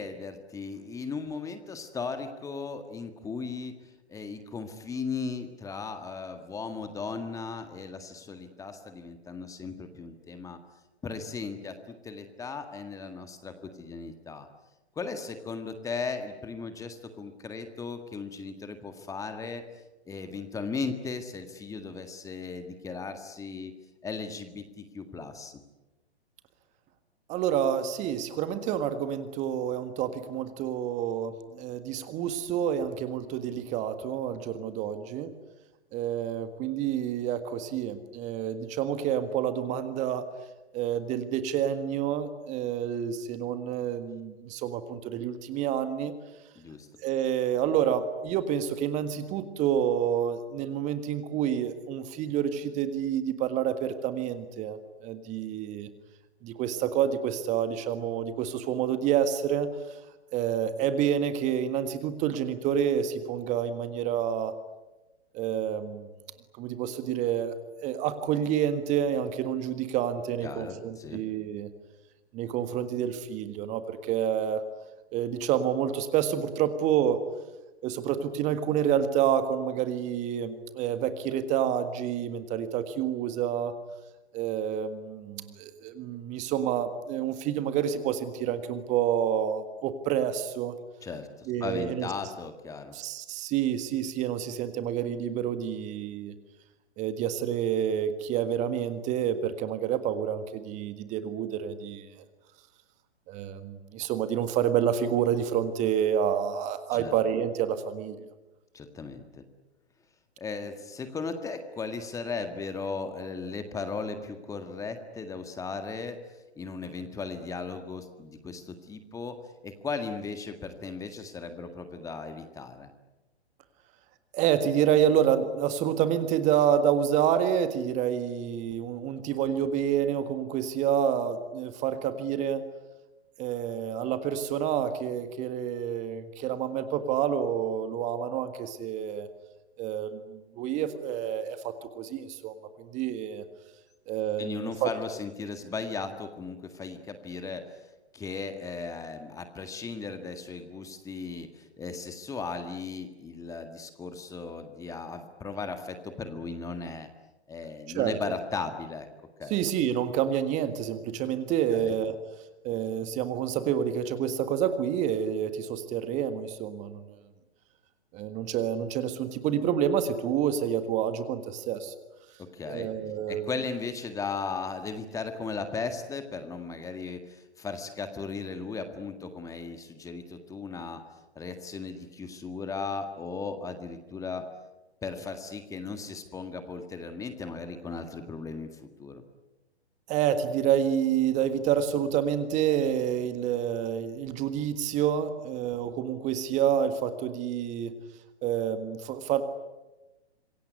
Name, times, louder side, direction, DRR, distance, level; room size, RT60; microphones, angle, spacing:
voice 1, 0.0-3.7 4.1-10.6 11.0-14.5 15.0-19.6 20.1-23.7 24.0-25.6 46.6-46.9 70.4-71.2 91.0-93.0 107.0-107.1 108.7-109.4 110.4-116.2 116.6-119.4 119.6-122.9 144.4-147.8 148.1-157.1 157.5-159.1 159.4-159.6 161.7-161.9 172.5-172.9 173.3-181.0 181.4-184.5 185.0-189.2, left 4 dB, 10° left, 8 dB, 1.8 m, -37 dB
voice 2, 27.3-35.3 35.9-40.3 40.7-46.1 47.0-55.9 56.4-60.0 60.3-64.5 65.3-66.1 66.6-67.5 67.8-71.7 72.3-74.6 75.1-77.2 77.8-83.7 84.3-90.7 91.5-92.1 92.9-96.3 97.0-102.2 103.3-108.2 124.3-132.6 133.4-139.3 139.8-143.4 144.1-144.9 157.9-158.2 159.5-162.2 162.6-167.2 168.1-171.9 172.7-173.5 190.1-198.0 198.4-199.4, right 9 dB, 20° right, 10 dB, 1.7 m, -28 dB
26.5 x 23.0 x 9.7 m, 1.1 s
figure-of-eight pair, 120°, 33 cm